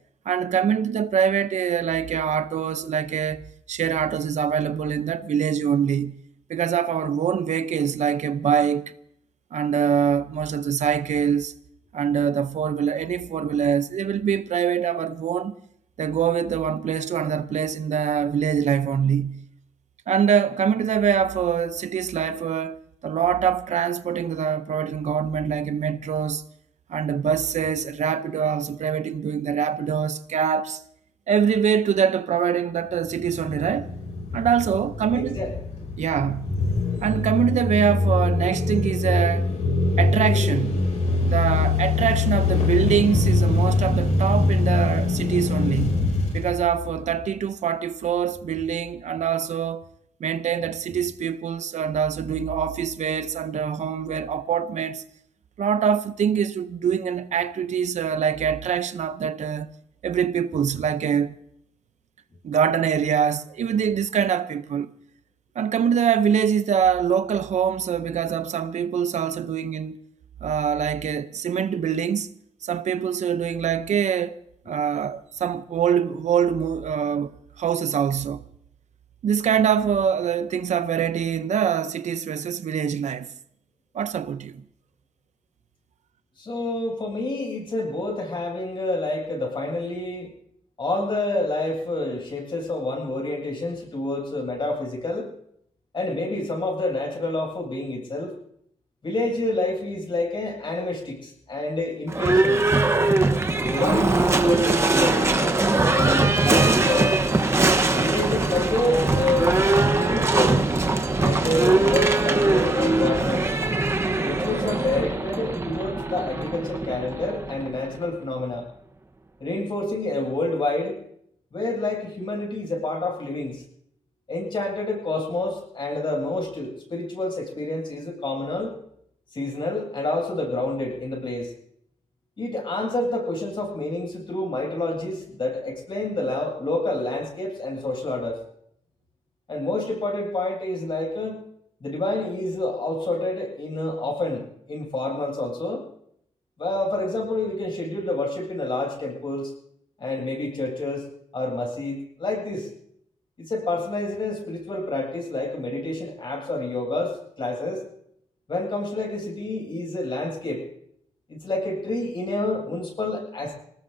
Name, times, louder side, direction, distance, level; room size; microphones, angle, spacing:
voice 1, 0.3-3.4 3.7-6.2 6.5-8.9 9.5-11.5 11.9-15.5 16.0-19.4 20.1-26.4 26.9-30.8 31.3-33.9 34.3-35.4 36.0-36.6 37.0-39.5 40.0-40.9 41.2-49.8 50.2-55.0 55.6-59.7 60.0-61.4 62.4-64.9 65.6-70.0 70.4-72.3 72.6-74.3 74.7-78.4 79.2-83.3 83.9-84.6, right 8 dB, 85° right, 0.7 m, -24 dB
sound 1, 32.9-47.3, left 3 dB, 90° left, 6.6 m, -23 dB
voice 2, 35.1-35.5 86.4-90.3 90.8-95.3 95.9-98.3 99.0-102.7 103.6-107.1 107.9-109.6 109.9-110.7 111.2-113.5 114.2-118.7 119.4-121.0 121.5-123.6 124.3-128.7 129.3-131.5 132.4-138.4 139.5-141.4 141.8-145.8 146.6-149.5 150.0-151.0 151.3-152.7 153.4-157.8 158.5-160.6 161.3-163.5, left 2 dB, 45° left, 6.8 m, -28 dB
Livestock farm animals working animals / Bell, 102.1-118.0, right 2 dB, 25° right, 1.1 m, -21 dB
26.0 x 19.0 x 2.7 m
wide cardioid pair, 145°, 12 cm